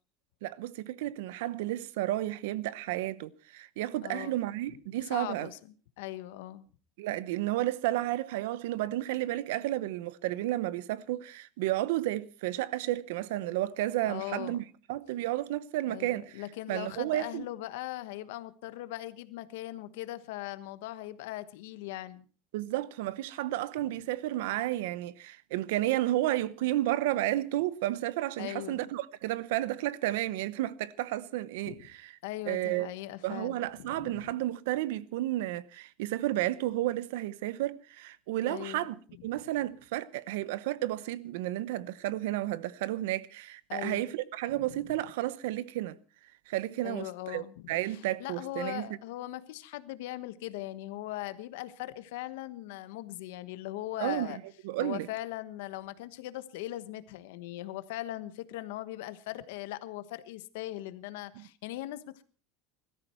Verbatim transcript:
لا بصي، فكرة ان حد لسه رايح يبدأ حياته ياخد اهله اه، معاه دي صعبة صعب قوي. ص- ايوه اه. لا دي ان هو لسه لا عارف هيقعد فين. وبعدين خلي بالك اغلب المغتربين لما بيسافروا بيقعدوا زي في شقة شركة مثلا، اللي هو كذا حد اه، مع حد بيقعدوا في نفس المكان. ايوه، لكن لو فان خد هو ياخد، اهله بقى هيبقى مضطر بقى يجيب مكان وكده، فالموضوع هيبقى تقيل يعني. بالظبط. فما فيش حد اصلا بيسافر معاه يعني امكانيه ان هو يقيم بره بعيلته، فمسافر عشان يحسن ايوه، دخله. وانت كده بالفعل دخلك تمام، يعني انت محتاج تحسن ايه؟ ايوه، دي آه، حقيقة فهو فعلا. لا، صعب ان حد مغترب يكون آه، يسافر بعيلته وهو لسه هيسافر. ولو ايوه، حد يعني مثلا فرق، هيبقى فرق بسيط بين اللي انت هتدخله هنا وهتدخله هناك، آه، ايوه، هيفرق بحاجه بسيطه، لا خلاص خليك هنا. خليك هنا ايوه، وسط اه. عيلتك لا، وسط هو ناسك. هو ما فيش حد بيعمل كده يعني، هو بيبقى الفرق فعلا مجزي يعني، اللي هو اه بقول هو لك. فعلا لو ما كانش كده اصل ايه لازمتها يعني، هو فعلا فكرة ان هو بيبقى الفرق، لا هو فرق يستاهل ان انا يعني، هي الناس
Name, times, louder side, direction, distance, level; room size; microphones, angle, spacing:
voice 1, 0.4-5.5 7.0-16.3 16.7-17.5 22.5-32.1 32.5-32.9 33.2-46.0 46.5-49.0 54.0-54.3 54.6-55.1 61.4-61.5, right 15 dB, 90° right, 0.9 m, -32 dB
voice 2, 4.0-4.4 4.7-4.8 5.1-5.6 6.0-6.7 14.0-14.6 15.9-22.2 28.4-28.8 31.7-31.9 32.2-34.3 38.5-38.9 43.7-44.1 44.5-44.8 46.8-54.4 54.8-62.2, left 15 dB, 85° left, 1.2 m, -40 dB
21.0 x 13.5 x 4.4 m
cardioid pair, 160°, 0 cm